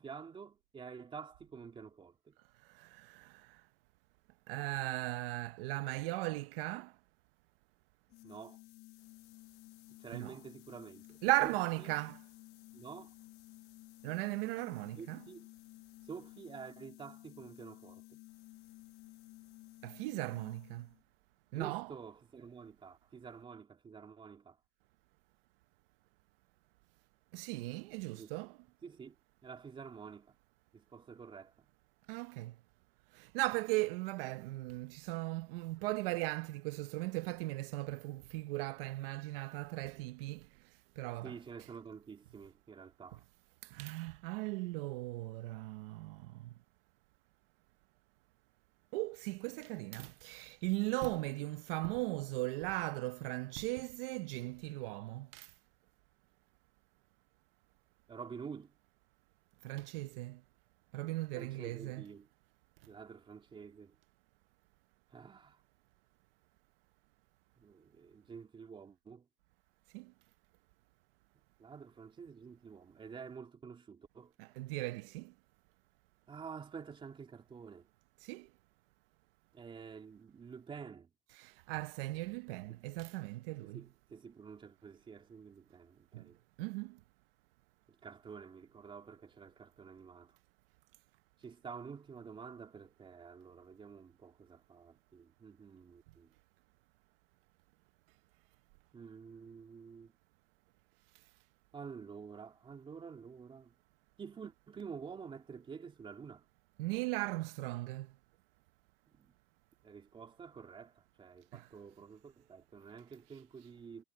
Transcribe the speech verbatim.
soffiando e ha i tasti come un pianoforte. Uh, la maiolica? No. C'era no. in mente sicuramente. L'armonica? No. Non è nemmeno l'armonica? Soffi ha dei tasti come un pianoforte. La fisarmonica? No. Giusto, fisarmonica, fisarmonica, fisarmonica. Sì, è giusto? Sì, sì, è la fisarmonica. Risposta corretta. Ah, ok. No, perché, vabbè, mh, ci sono un, un po' di varianti di questo strumento, infatti me ne sono prefigurata, immaginata tre tipi, però vabbè. Sì, ce ne sono tantissimi, in realtà. Allora... Uh, sì, questa è carina. Il nome di un famoso ladro francese gentiluomo. Robin Hood. Francese? Robin Hood era inglese? Dio. Ladro francese. Ah. Gentiluomo? Sì. Ladro francese gentiluomo. Ed è molto conosciuto? Eh, direi di sì. Ah, aspetta, c'è anche il cartone. Sì. Eh, Lupin. Arsenio Lupin, esattamente lui. Sì, si pronuncia così, sì, Arsenio Lupin. Okay. Mm-hmm. Il cartone, mi ricordavo perché c'era il cartone animato. Ci sta un'ultima domanda per te, allora vediamo un po' cosa farti. Mm-hmm. Mm. Allora, allora, allora. Chi fu il primo uomo a mettere piede sulla Luna? Neil Armstrong. Risposta corretta, cioè hai fatto proprio perfetto, non è neanche il tempo di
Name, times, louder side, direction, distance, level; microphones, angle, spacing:
voice 1, 0.0-2.3 8.2-8.6 9.9-12.0 12.7-13.1 15.0-15.5 16.1-18.2 21.5-24.6 28.1-28.4 28.8-29.1 29.4-30.3 30.7-31.7 41.2-43.2 58.1-58.7 61.3-62.3 62.9-63.9 65.1-65.6 67.6-69.2 71.6-74.3 76.3-77.9 79.5-81.1 82.7-82.8 83.6-86.4 87.9-90.4 91.4-96.3 98.9-100.1 101.7-103.7 104.2-106.5 109.1-109.3 109.8-114.0, right 6 dB, 15° right, 3.3 m, -49 dB
voice 2, 2.8-3.3 4.5-6.9 10.1-10.3 11.2-12.2 14.0-15.2 19.8-20.9 21.5-21.9 27.3-28.5 32.1-32.5 33.2-40.4 41.0-41.3 43.7-46.2 48.9-55.5 59.6-60.4 60.9-62.0 69.9-70.0 74.4-75.3 78.2-78.4 81.4-83.8 86.1-86.2 86.6-86.9 106.8-108.1 111.5-111.6, right 20 dB, 70° right, 1.0 m, -37 dB
sound 1, 8.1-21.0, left 20 dB, 50° left, 1.5 m, -56 dB
supercardioid pair, 160°, 30 cm